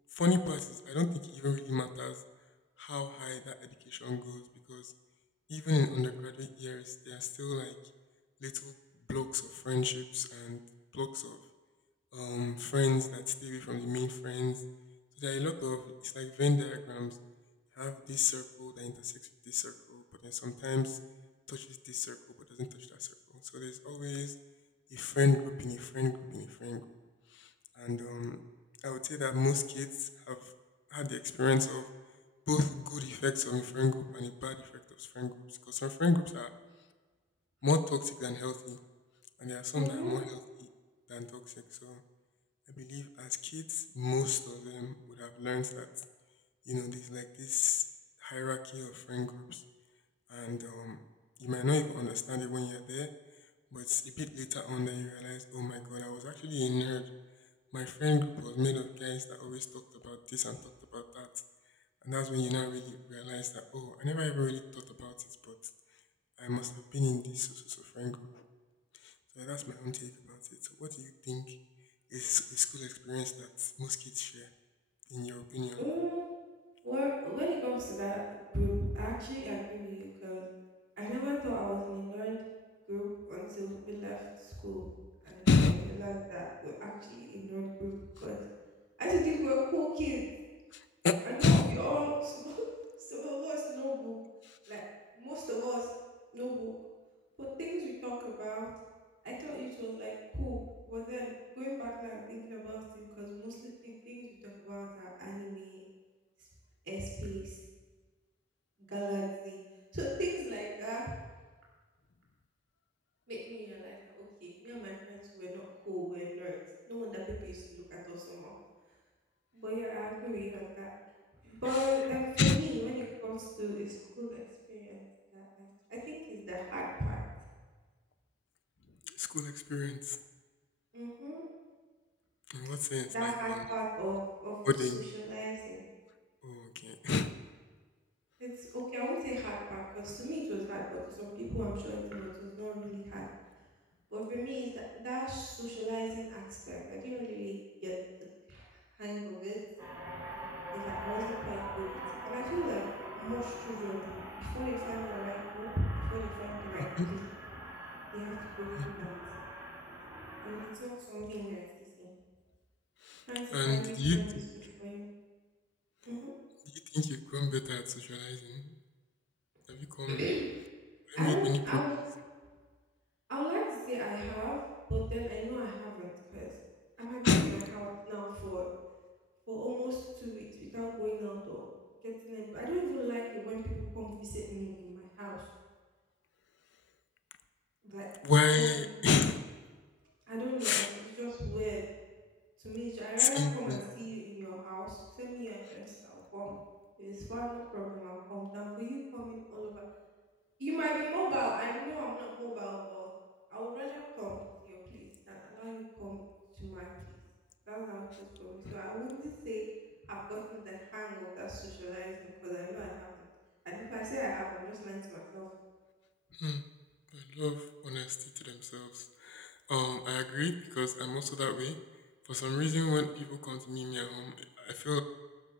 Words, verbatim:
Funny part is, I don't think it even really matters how high that education goes because even in undergraduate years, there are still like little blocks of friendships and blocks of um, friends that stay away from the main friends. So there are a lot of, it's like Venn diagrams. You have this circle that intersects with this circle, but then sometimes touches this circle but doesn't touch that circle. So there's always a friend group in a friend group in a friend group. And um, I would say that most kids have had the experience of both good effects of a friend group and a bad effect of friend groups. Because some friend groups are more toxic than healthy, and there are some that are more healthy than toxic. So I believe as kids, most of them would have learned that you know there's like this hierarchy of friend groups, and um, you might not even understand it when you're there, but it's a bit later on that you realize, oh my god, I was actually a nerd. My friend group was made of guys that always talked about this and talked about that. And that's when you now really realize that, oh, I never ever really thought about it, but I must have been in this so, so, so friend group. So yeah, that's my own take about it. So what do you think is a school experience that most kids share, in your opinion? Mm, well, when it comes to that group, I actually agree with you because I never thought I was in a learned group until we left school, and then I realized that we're actually a nerd group because I used to think we were cool kids, and now we all some, some of us no book, like most of us no book, but things we talk about, I thought it was like cool. But then going back now and thinking about it, because mostly thing, things we talk about are anime, s- space, galaxy, so things like that make me realize that okay, me and my friends were not cool, we're nerds. No wonder people used to look at us somehow. But yeah, I agree with you on that. But um, for me, when it comes to a school experience that I, I think is the hard part. School experience. Mm-hmm. In what sense? That Like hard um, part of of coding. socializing. Oh, okay. It's okay. I won't say hard part because to me it was hard, but to some people I'm sure it, wa- it was not really hard. But for me, is that that socializing aspect. I didn't really get the hang of it. Like I I wasn't quite good with it, and I feel like most children do before they find the right group, before they find the right clique, they have to go through that, and it's not something that's easy. Trying to find And do which you friend is good for you. Mm-hmm. do you think you've grown better at socializing? Have you come? Have you I made don't. many I would. progress? I would like to say I have, but then I know I haven't because I might be in my house now for for almost two weeks without going out or getting it. I don't even like it when people come visit me in my house. Like Why? so, I don't know. It's just weird to me. I rather Same come and thing. see you in your house. Tell me you're interested. I'll come. If it's far, no problem. I'll come. Than for you coming all over. You might be mobile. I know I'm not mobile, but I would rather come to your place than allow you come to my place. That's how it is for me. So I wouldn't say I've gotten the hang of that socializing because I know I haven't. And if I say I have, I'm just lying to myself. I love honesty to themselves. Um, I agree because I'm also that way. For some reason, when people come to meet me at home, I feel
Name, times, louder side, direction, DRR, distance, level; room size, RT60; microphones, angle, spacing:
voice 1, 0.2-2.2 2.8-4.4 4.7-4.9 5.5-7.7 8.4-8.7 9.1-10.6 10.9-11.4 12.1-14.6 15.2-17.1 17.8-19.1 19.5-21.0 21.5-22.2 22.5-22.7 23.0-23.1 23.5-24.3 24.9-26.8 27.3-27.5 27.8-28.4 28.8-30.4 30.9-31.8 32.5-34.7 35.0-35.3 35.7-36.5 37.6-38.8 39.4-40.4 41.1-41.4 41.8-42.0 42.8-45.9 46.7-47.8 48.2-49.6 50.3-51.0 51.4-53.1 53.7-57.0 57.7-59.7 60.0-60.6 60.9-61.3 62.0-65.1 65.4-65.5 66.4-67.5 67.9-68.4 69.4-70.4 70.8-71.6 72.1-74.5 75.1-75.8 85.5-85.9 90.7-91.8 122.4-122.6 129.1-130.2 132.5-133.6 134.7-135.0 136.4-137.3 157.0-157.1 158.8-158.9 163.0-163.2 163.5-164.2 166.9-168.8 169.7-170.2 171.1-171.8 177.2-177.6 188.2-189.4 190.6-190.9 193.2-193.8 208.6-208.7 216.3-216.6 217.1-221.8 222.3-225.0, left 4 dB, 75° left, 10 dB, 0.6 m, -33 dB
voice 2, 39.7-40.2 75.8-76.2 76.8-80.4 81.0-82.4 82.9-84.8 85.2-85.4 85.7-87.9 88.2-88.4 89.0-90.2 91.2-92.7 93.0-94.2 94.7-94.8 95.1-95.9 96.3-96.7 97.4-98.7 99.2-105.8 106.8-107.6 108.9-109.6 109.9-111.1 113.3-116.6 116.9-118.5 119.5-120.9 121.4-124.4 124.7-125.1 125.3-127.2 130.9-131.4 133.1-135.8 138.4-143.2 144.1-147.6 147.8-147.9 148.5-149.6 150.7-151.9 152.2-152.8 153.1-154.1 154.3-157.2 158.1-159.1 160.4-162.1 163.3-164.4 164.8-165.0 166.1-166.3 170.2-170.5 171.1-172.0 173.3-174.6 174.9-176.5 177.0-178.6 179.5-181.6 182.0-185.4 187.8-188.0 188.5-188.8 190.3-191.8 192.6-196.5 197.0-199.8 200.6-203.1 203.5-206.2 206.5-207.2 207.7-209.6 210.1-213.2 213.6-215.4, equal, 80° right, -5 dB, 3.0 m, -38 dB
sound 1, 149.8-160.7, right 1 dB, 20° right, 3.9 m, -44 dB
19.0 x 12.0 x 2.5 m, 1.4 s
head